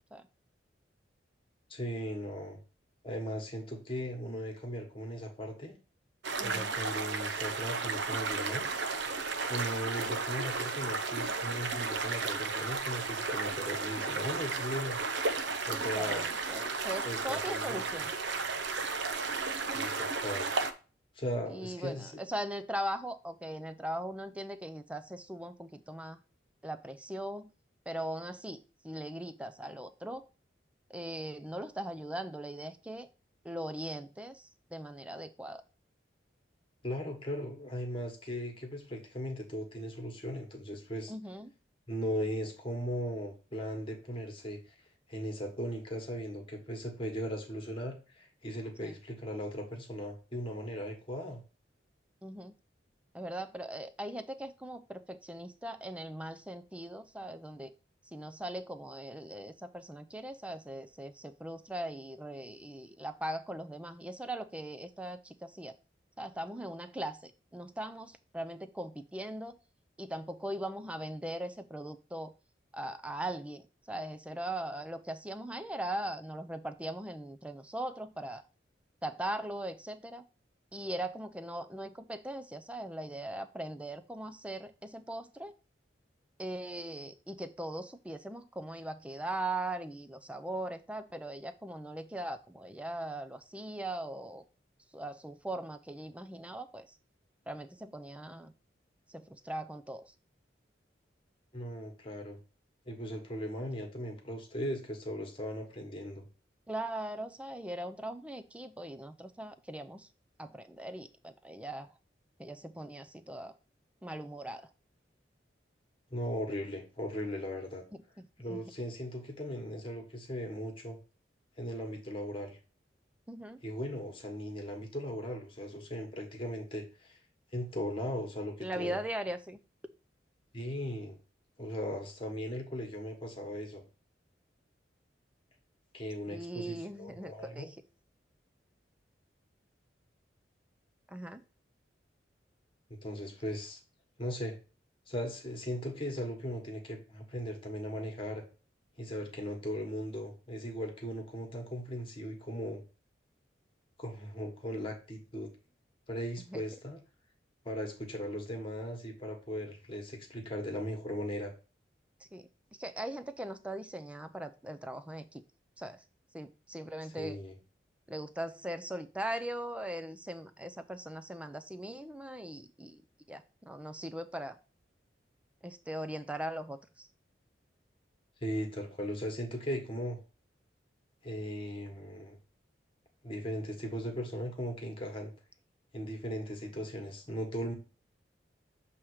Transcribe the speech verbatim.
O sea, Sí, no. Además, siento que uno debe cambiar como en esa parte. O sea, cuando uno está trabajando con alguien más, uno debe ser como esa persona que es como entiende con la otra persona, como que se pueden hacer el ridículo. Hombre, sí, o sea, claro, es sexo y fácil, ¿no? solución. Sí, total. O sea, es Y que bueno, es, o sea, en el trabajo, ok, en el trabajo uno entiende que quizás se suba un poquito más la presión, pero aún así, si le gritas al otro, eh, no lo estás ayudando. La idea es que lo orientes de manera adecuada. claro, claro. Además que, que pues prácticamente todo tiene solución. Entonces, pues Ujú. no es como plan de ponerse en esa tónica sabiendo que pues se puede llegar a solucionar y se le puede Sí, explicar a la otra persona de una manera adecuada. ujú. Es verdad, pero eh, hay gente que es como perfeccionista en el mal sentido, ¿sabes? Donde si no sale como él- esa persona quiere, ¿sabes? Se, se, se frustra y, re- y la paga con los demás. Y eso era lo que esta chica hacía. O sea, estábamos en una clase, no estábamos realmente compitiendo y tampoco íbamos a vender ese producto a, a alguien, ¿sabes? Eso era lo que hacíamos ahí, era, nos lo repartíamos entre nosotros para catarlo, etcétera. Y era como que no, no hay competencia, ¿sabes? La idea era aprender cómo hacer ese postre eh, y que todos supiésemos cómo iba a quedar y los sabores, tal, pero ella como no le quedaba como ella lo hacía o su- a su forma que ella imaginaba, pues realmente se ponía, se frustraba con todos. No, claro. Y pues el problema venía también para ustedes, que hasta ahora estaban aprendiendo. Claro, ¿sabes? Y era un trabajo en equipo y nosotros ta- queríamos aprender y bueno, ella, ella se ponía así toda malhumorada. No, horrible, horrible la verdad. Pero sí siento que también es algo que se ve mucho en el ámbito laboral. Ujú. Y bueno, o sea, ni en el ámbito laboral, o sea, eso se ve prácticamente en todo lado, o sea, lo que En la vida tú... diaria, sí. Y, o sea, hasta a mí en el colegio me pasaba eso, que una Sí, exposición en el o algo, colegio. Ajá. entonces pues, no sé, o sea, se- siento que es algo que uno tiene que aprender también a manejar y saber que no todo el mundo es igual que uno, como tan comprensivo y como, como con la actitud predispuesta para escuchar a los demás y para poderles explicar de la mejor manera. Sí. Es que hay gente que no está diseñada para el trabajo en equipo, ¿sabes? Sí, simplemente Sí, le gusta ser solitario, él se- esa persona se manda a sí misma y, y- y ya, no, no sirve para este, orientar a los otros. sí, tal cual, o sea, siento que hay como... em, diferentes tipos de personas como que encajan en diferentes situaciones. No todo, el-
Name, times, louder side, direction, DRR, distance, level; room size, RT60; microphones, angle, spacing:
voice 1, 1.7-2.6 3.0-5.7 6.4-8.8 9.5-15.0 15.7-16.3 17.1-17.9 19.7-20.5 21.1-22.2 36.8-41.1 41.9-44.6 45.1-51.4 101.5-102.4 102.8-106.3 116.1-117.8 118.4-121.0 121.6-122.6 123.6-127.2 127.5-129.0 130.5-131.2 131.6-133.8 135.9-137.7 143.0-143.8 144.2-144.5 145.1-148.4 149.0-152.8 154.0-155.5 156.1-157.0 157.6-161.5 167.2-167.6 178.4-180.2 181.2-182.4 183.2-185.3 185.9-187.7, equal, 30° left, 3 dB, 1.4 m, -38 dB
sound 1, 6.2-20.7, right 4 dB, 70° right, 0.7 m, -34 dB
voice 2, 6.4-6.8 15.7-18.1 21.5-26.2 26.6-27.5 27.9-30.2 30.9-33.1 33.4-35.6 41.1-41.5 48.8-48.9 52.2-52.6 53.1-57.7 58.1-65.8 66.2-69.6 70.0-72.3 72.7-78.4 79.0-80.2 80.7-85.5 86.4-94.4 94.9-97.0 97.5-98.5 99.1-100.1 106.7-110.1 110.4-111.9 112.4-113.5 114.0-114.7 118.2-118.7 123.3-123.6 128.6-129.6 136.3-137.8 141.1-141.4 156.5-156.6 162.2-162.5 162.8-165.4 165.8-166.0 166.3-167.4 168.1-173.0 173.3-174.6 175.6-177.1, right 1 dB, 5° right, 10 dB, 0.4 m, -40 dB
7.3 x 3.1 x 4.7 m, 0.34 s
head